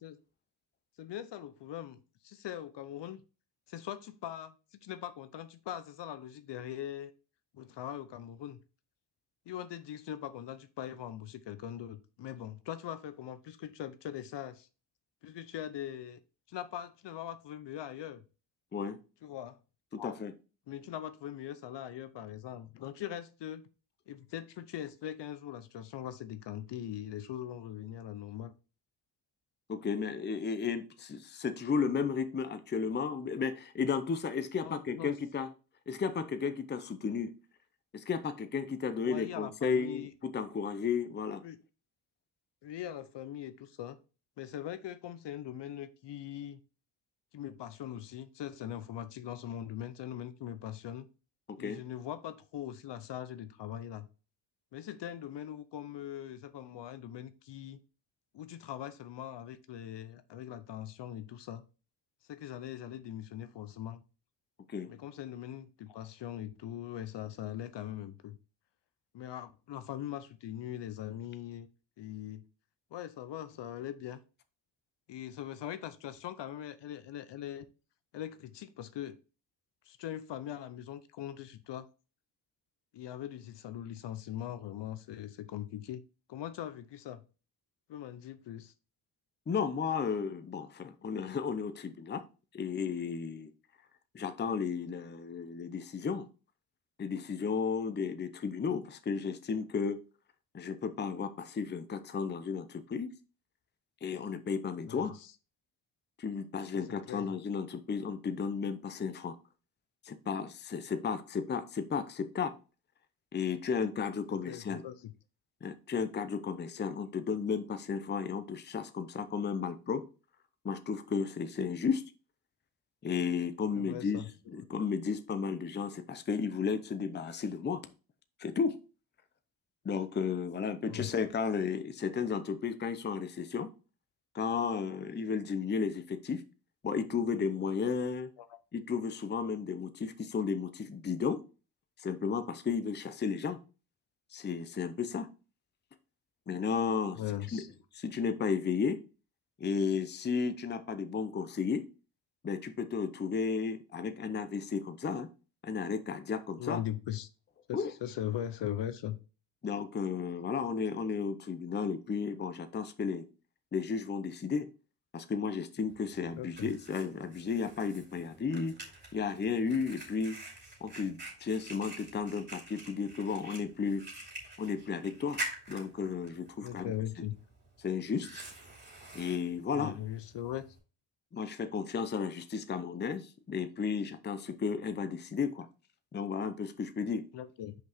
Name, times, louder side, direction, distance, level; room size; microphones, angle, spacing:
voice 1, 1.0-2.0 2.2-3.2 3.7-7.1 7.5-8.6 9.5-14.7 15.2-16.2 16.5-18.2 19.2-19.6 20.0-20.2 20.7-23.6 24.1-28.5 34.6-35.1 39.0-40.1 41.4-41.6 42.6-44.0 44.4-46.6 47.3-51.1 51.6-54.1 54.7-57.8 58.3-61.6 62.3-64.0 64.9-68.4 69.1-71.7 72.0-72.4 72.9-74.2 75.1-77.7 78.1-79.2 79.9-81.9 82.9-86.0 86.3-87.2 87.9-88.7 104.9-105.3 106.7-107.4 114.5-115.1 123.8-124.7 130.9-131.1 138.4-138.5 147.2-147.7 156.6-157.3 157.7-159.2 166.4-166.7 176.6-177.4 179.7-180.6 187.3-187.7, left 11 dB, 60° left, 0.7 m, -41 dB
voice 2, 19.9-20.3 29.7-35.5 35.9-37.3 37.9-41.4 51.5-51.8 64.7-64.9 89.5-92.2 92.5-93.5 94.1-96.3 97.0-100.0 100.5-103.1 104.0-105.2 106.2-109.4 110.1-112.5 113.3-114.8 115.6-120.0 120.6-122.0 123.0-124.2 124.5-127.8 128.4-128.8 129.8-133.7 134.3-136.4 136.8-138.3 138.7-141.4 142.0-143.6 144.3-145.3 146.5-147.2 147.5-147.6 147.9-149.0 149.6-151.8 152.4-155.3 155.6-156.8 157.7-157.9 159.6-163.3 163.7-164.7 165.1-168.8 169.1-170.4 170.8-174.1 174.6-175.4 175.7-176.9 177.8-178.3 179.1-179.9 181.3-185.7 186.1-187.2, left 6 dB, 20° left, 0.6 m, -33 dB
Fire, 165.8-180.8, right 1 dB, 20° right, 2.7 m, -47 dB
6.0 x 5.2 x 3.5 m
cardioid pair, 100°, 48 cm